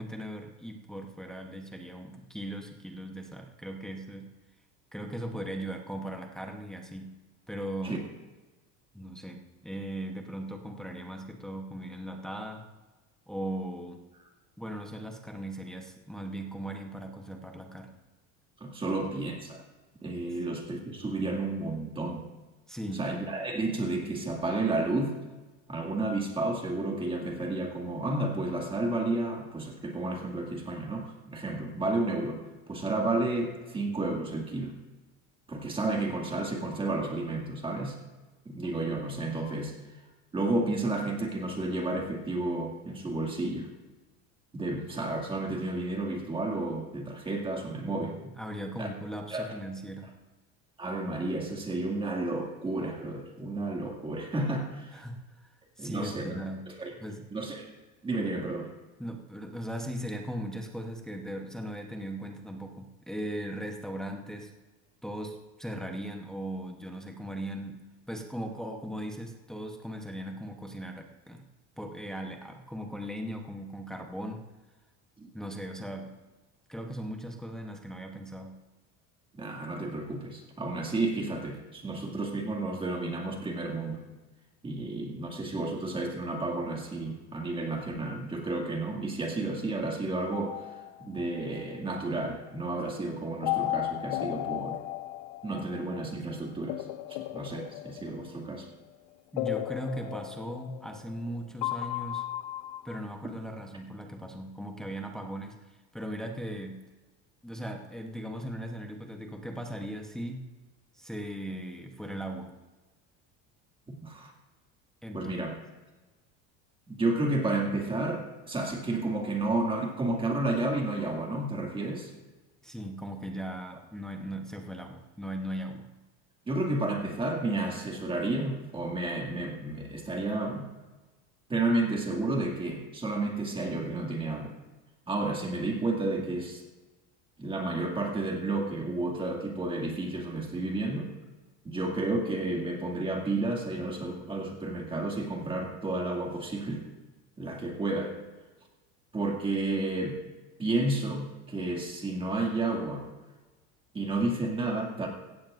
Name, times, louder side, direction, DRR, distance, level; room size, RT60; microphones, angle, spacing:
voice 1, 0.0-4.3 4.9-7.1 7.5-8.0 8.9-12.6 13.3-14.0 14.6-17.9 18.8-18.9 22.7-23.1 47.8-50.1 54.9-56.7 57.0-57.3 59.0-64.5 65.0-67.8 68.1-71.5 71.8-74.4 75.3-76.2 76.7-78.6 99.3-102.2 102.8-106.8 107.4-110.4 110.9-112.5 115.0-115.2 122.6-125.9, right 1 dB, ahead, 2 dB, 0.9 m, -38 dB
voice 2, 18.6-19.6 20.0-22.3 22.9-25.2 25.7-34.7 35.5-38.0 38.5-39.7 40.3-43.7 44.5-48.2 48.8-48.9 49.3-49.5 50.8-55.0 55.8-56.4 56.7-56.9 57.3-57.7 58.0-58.7 75.2-75.3 79.3-84.0 84.6-90.7 91.0-94.8 95.4-98.7 113.9-114.3 115.1-115.5 116.9-122.1 126.5-130.7 131.5-134.5 135.1-136.6 137.4-141.1 141.6-146.9 147.4-148.2 149.1-150.2 150.6-153.1 153.9-155.1, right 2 dB, 15° right, 1 dB, 2.1 m, -31 dB
sound 1, 90.3-91.6 93.4-96.0 96.7-98.6 99.4-101.3 101.6-103.0, left 15 dB, 75° left, 0.7 m, -35 dB
16.5 x 15.0 x 2.5 m, 1.2 s
cardioid pair, 145°, 33 cm